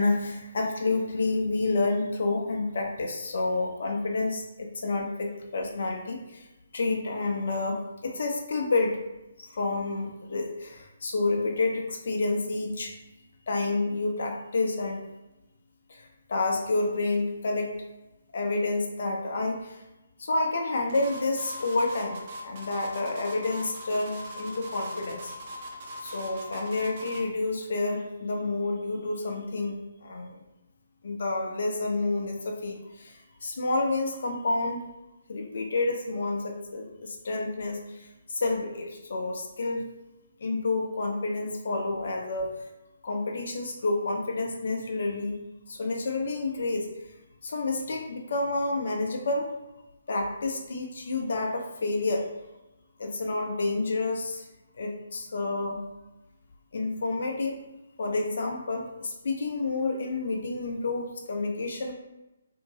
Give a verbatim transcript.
Absolutely, we learn through and practice. So confidence, it's not with personality trait, and uh, it's a skill built from re- so repeated experience each time you practice and task your brain collect evidence that I so I can handle this over time, and that uh, evidence turn into confidence. So familiarity reduce fear. The more you do something, um, the less unknown is a feel. Small wins compound. Repeated small success strengthens self belief. So skill improve, confidence follow as a competitions grow. Confidence naturally so naturally increase. So mistake become a manageable. Practice teach you that a failure it's not dangerous. It's uh, informative. For example, speaking more in meeting improves communication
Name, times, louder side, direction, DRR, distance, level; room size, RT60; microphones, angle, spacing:
voice 1, 0.0-6.5 6.7-9.0 9.4-12.9 13.5-15.1 15.9-17.7 18.3-19.8 20.2-25.3 26.0-30.4 31.0-34.8 35.3-39.9 40.4-42.5 43.0-45.4 45.7-46.9 47.4-49.5 50.1-52.3 53.0-54.4 54.8-55.8 56.7-57.6 58.0-61.9, left 3 dB, 55° left, 1 dB, 0.5 m, -29 dB
sound 1, 20.9-27.3, equal, 40° right, 0.6 m, -40 dB
2.7 x 2.6 x 2.8 m, 0.97 s
figure-of-eight pair, 135°, 0 cm